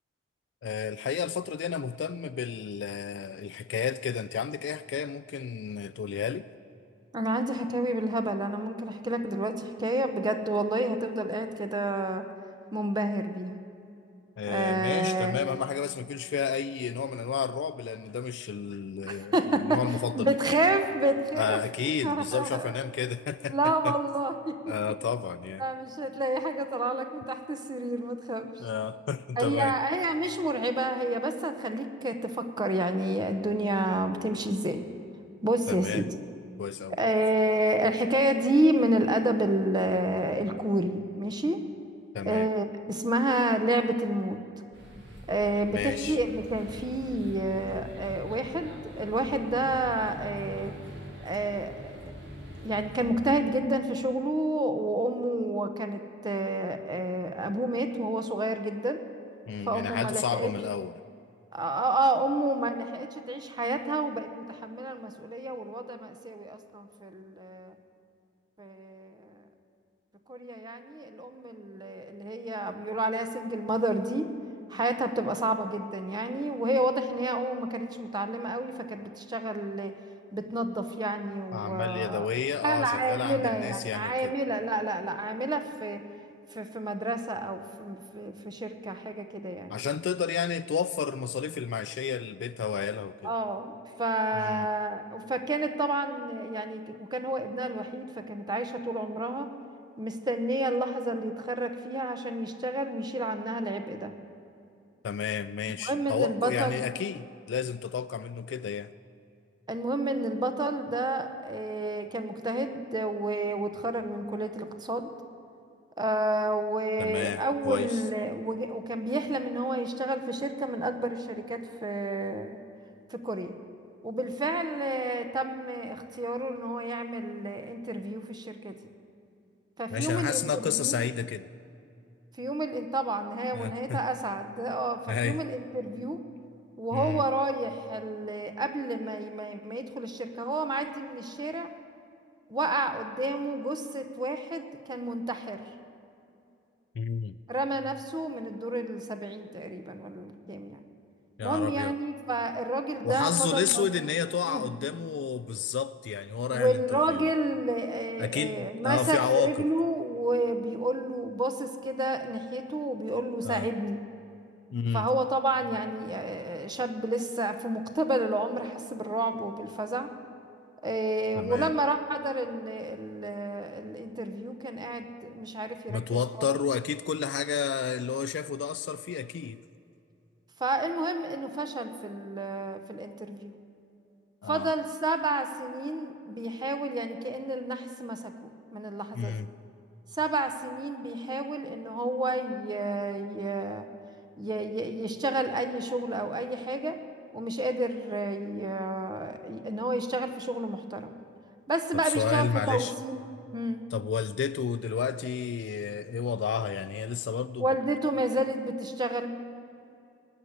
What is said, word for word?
آه، الحقيقة الفترة دي أنا مهتم بالحكايات كده. أنت عندك أي حكاية ممكن تقوليها لي؟ انا عندي حكاوي بالهبل. انا ممكن احكي لك دلوقتي حكاية بجد والله هتفضل قاعد كده منبهر بيها. آه، ماشي تمام. أهم حاجة بس ما يكونش فيها أي نوع من أنواع الرعب، لأن ده مش ال- النوع المفضل بتاعي. بتخاف آه، بتخاف أكيد بالظبط، مش عارف أنام كده. لا والله. آه، طبعا يعني. لا، مش هتلاقي حاجة طالعة لك من تحت السرير، ما تخافش. آه، هي تمام. هي مش مرعبة، هي بس هتخليك تفكر يعني الدنيا بتمشي ازاي. بص يا تمام، سيدي. كويس أوي. آه الحكاية دي من الأدب ال- آه، الكوري، ماشي. تمام. آه اسمها لعبة الموت. آه بتحكي ماشي. إن كان في آه آه واحد، الواحد ده آه آه يعني كان مجتهد جدا في شغله، وأمه كانت آه آه أبوه مات وهو صغير جدا، مم، يعني فأمه ما حياته صعبة من لحقتش. الأول. اه اه آه، امه ما لحقتش تعيش حياتها وبقت متحمله المسؤوليه، والوضع مأساوي اصلا في ال- في في كوريا. يعني الام ال- اللي هي بيقولوا عليها سنجل ماذر دي حياتها بتبقى صعبه جدا يعني. وهي واضح ان هي ام ما كانتش متعلمه قوي، فكانت بتشتغل بتنظف يعني، أعمال يدوية، أه وحال شغالة عند عامله الناس يعني، يعني وكده. عامله لا لا لا عامله في في في مدرسه او في في في شركه حاجه كده يعني. عشان تقدر يعني توفر المصاريف المعيشية لبيتها وعيالها وكده. اه ف... مم. فكانت طبعا يعني، وكان هو ابنها الوحيد، فكانت عايشة طول عمرها مستنية اللحظة اللي يتخرج فيها عشان يشتغل ويشيل عنها العبء ده. تمام ماشي، المهم ان توقع يعني، البطل اكيد لازم تتوقع منه كده يعني. المهم ان البطل ده آه، كان مجتهد و- واتخرج من كلية الاقتصاد. آه، تمام واول كويس. وج- وكان بيحلم ان هو يشتغل في شركة من اكبر الشركات في في كوريا. وبالفعل آه، تم اختياره ان هو يعمل انترفيو في الشركة دي. ففي ماشي، يوم انا حاسس انها قصة الانترفيو سعيدة كده. في يوم الان طبعا نهاية ونهايتها اسعد. اه ففي يوم اي. الانترفيو وهو امم. رايح ال- قبل ما ي- ما ي- ما يدخل الشركة، هو معدي من الشارع، وقع قدامه جثة واحد كان منتحر، امم. رمى نفسه من الدور السبعين تقريبا ولا الكام يعني. يا نهار المهم ابيض. يعني فالراجل ده وحظه فضل الاسود ان هي تقع موجود. قدامه بالظبط، يعني هو رايح الانترفيو. والراجل آه، آه، اكيد اه في مسك في عواقب. رجله وبيقول له باصص كده ناحيته وبيقول له اه. ساعدني. امم. فهو طبعا يعني آه، شاب لسه في مقتبل العمر، حس بالرعب وبالفزع. آه، تمام. ولما راح حضر ال ال الانترفيو كان قاعد مش عارف يركز متوتر، خالص. واكيد كل حاجة اللي هو شافه ده اثر فيه اكيد. فالمهم انه فشل في ال- في الانترفيو. اه. فضل سبع سنين بيحاول، يعني كأن النحس مسكه من اللحظة دي. امم. سبع سنين بيحاول ان هو ي... ي... ي... ي- يشتغل اي شغل او اي حاجة، ومش قادر ي... ان هو يشتغل في شغل محترم، بس طب بقى بيشتغل سؤال في معلش. توصيل. مم. طب والدته دلوقتي ايه وضعها؟ يعني هي لسه برضو. والدته ما زالت بتشتغل.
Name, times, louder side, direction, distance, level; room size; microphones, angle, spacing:
voice 1, 0.6-6.5 14.4-20.6 21.3-23.9 24.7-25.6 28.6-29.8 35.7-36.1 36.6-37.0 42.1-42.5 45.7-46.2 59.5-60.9 81.5-84.3 89.7-93.3 94.3-94.7 105.0-108.9 117.0-118.0 129.9-131.5 133.5-134.0 135.1-135.4 136.9-137.2 147.0-147.4 151.4-151.9 153.0-157.3 158.2-159.6 163.4-163.7 164.7-165.1 171.4-171.7 175.9-179.6 184.4-184.7 189.1-189.5 202.0-202.9 203.9-207.6, left 7 dB, 70° left, 0.3 m, -31 dB
voice 2, 7.1-12.3 12.7-13.5 14.5-15.4 19.1-19.8 20.1-21.6 22.0-22.7 23.5-24.7 25.6-28.5 29.4-34.8 35.4-36.1 37.0-41.6 42.2-44.4 45.3-50.7 51.2-52.1 52.6-59.0 59.7-60.5 61.5-67.8 68.6-69.4 70.3-74.3 74.7-79.9 80.3-82.3 82.6-86.0 86.5-89.8 93.2-99.5 100.0-104.1 105.8-106.8 109.7-115.1 116.0-122.6 123.1-123.6 124.0-128.9 129.8-130.9 132.4-136.2 136.8-141.7 142.5-145.7 147.5-150.8 151.4-153.9 154.5-154.8 156.5-164.0 164.9-170.1 170.8-176.0 180.6-183.5 184.5-189.4 190.2-193.9 194.4-197.0 197.3-201.1 201.7-203.2 203.5-203.8 207.6-209.3, right 1 dB, 25° right, 0.9 m, -30 dB
sound 1, 44.7-53.1, equal, 70° right, 2.9 m, -44 dB
19.5 x 6.6 x 9.5 m
head